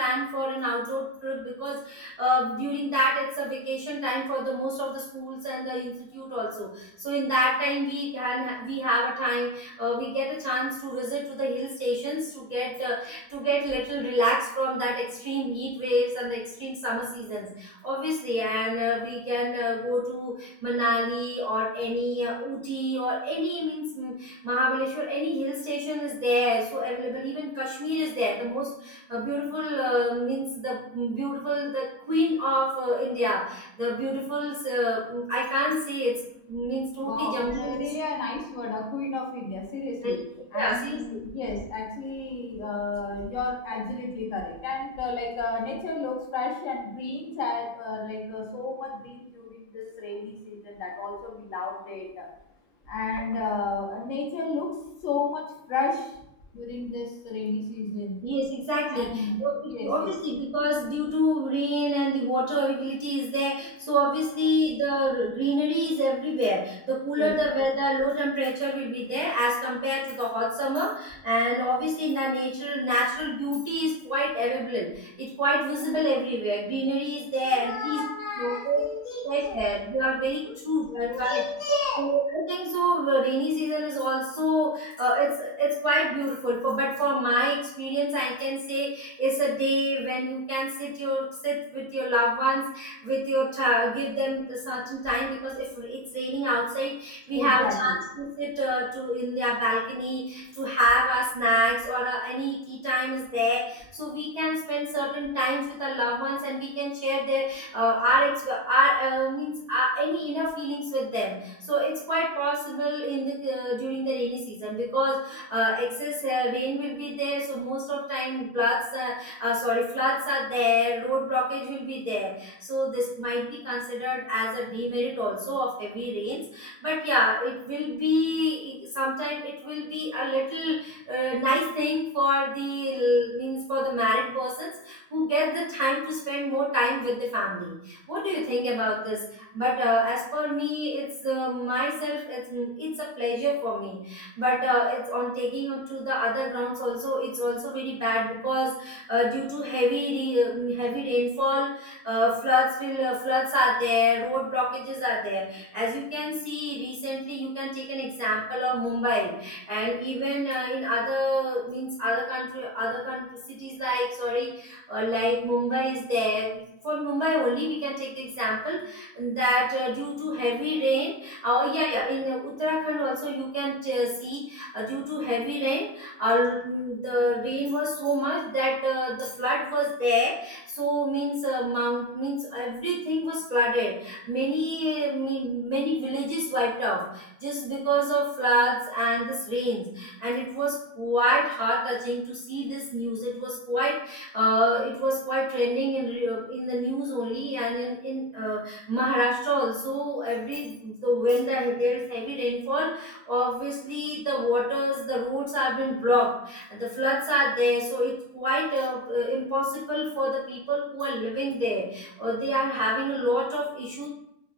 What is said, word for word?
plan for an outdoor trip, because uh, during that it's a vacation time for the most of the schools and the institute also. So in that time we can we have a time, uh, we get a chance to visit to the hill stations to get uh, to get little relaxed from that extreme heat waves and the extreme summer seasons, obviously. And uh, we can uh, go to Manali or any uh, Uti or any means mm, Mahabaleshwar, any hill station is there, so available. Even Kashmir is there, the most uh, beautiful uh, means the beautiful, the queen of uh, India, the beautiful. Uh, I can't say it's means totally Wow, it's a Jammu. really a nice word, a queen of India. Seriously, Yeah, seriously. and yes, actually, uh, you're absolutely correct. And uh, like uh, nature looks fresh and green, and uh, like uh, so much green during this rainy season. That also we loved it. And uh, nature looks so much fresh during this rainy season. Yes, exactly. And yes, yes. Obviously, because due to rain and the water availability is there, so obviously the greenery is everywhere. The cooler Yes, the weather, low temperature will be there as compared to the hot summer, and obviously the nature natural beauty is quite available. It's quite visible everywhere. Greenery is there, and trees are so said there. You are very true, you are correct. So I think so. The rainy season is also uh, it's it's quite beautiful. For but for my experience, I can say it's a day when you can sit your sit with your loved ones, with your child, give them the certain time, because if it's raining outside, we have a chance exactly. to sit uh, to in their balcony to have our snacks, or uh, any tea time is there, so we can spend certain times with our loved ones, and we can share their uh, our ex- our uh, means uh, any inner feelings with them. So it's quite possible in the uh, during the rainy season, because uh, excess uh, rain will be there, so most of time floods uh, uh, sorry floods are there, road blockage will be there, so this might be considered as a demerit also of heavy rains. But yeah, it will be sometimes it will be a little uh, nice thing for the means for the married persons who get the time to spend more time with the family. What do you think about this? But uh, as for me, it's uh, myself it's, it's a pleasure for me. But uh, it's on taking on to the other grounds also, it's also very bad, because uh, due to heavy re- um, heavy rainfall, uh, floods will uh, floods are there, road blockages are there. As you can see recently, you can take an example of Mumbai, and even uh, in other means other country other country cities like sorry uh, like Mumbai is there. For Mumbai only we can take the example that uh, due to heavy rain, uh, yeah, yeah, in uh, Uttarakhand also you can uh, see uh, due to heavy rain, uh, the rain was so much that uh, the flood was there. So means uh, mount means everything was flooded. Many uh, me- many villages wiped out just because of floods and this rains, and it was quite heart touching to see this news. It was quite uh, it was quite trending in re- in the news only, and in in uh, Maharashtra also. Every so when the, there is heavy rainfall, obviously the waters, the roads have been blocked, and the floods are there. So it's quite uh, uh, impossible for the people who are living there. Or they are having a lot of issues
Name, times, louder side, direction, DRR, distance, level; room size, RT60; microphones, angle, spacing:
voice 1, 0.0-36.1 36.5-37.9 40.0-40.1 40.5-41.2 58.2-78.0 78.4-78.9 79.2-81.4 81.7-214.1, equal, 90° right, -7 dB, 0.3 m, -27 dB
voice 2, 37.0-40.3 40.5-52.3 52.8-56.2 56.5-58.2 58.9-59.4 59.7-60.1 64.2-64.5 67.2-67.4 77.4-79.6 80.4-80.6 80.9-82.0 97.3-97.9, left 3 dB, 65° left, 0 dB, 1.0 m, -32 dB
3.6 x 2.2 x 2.3 m, 0.78 s
omnidirectional pair, 1.6 m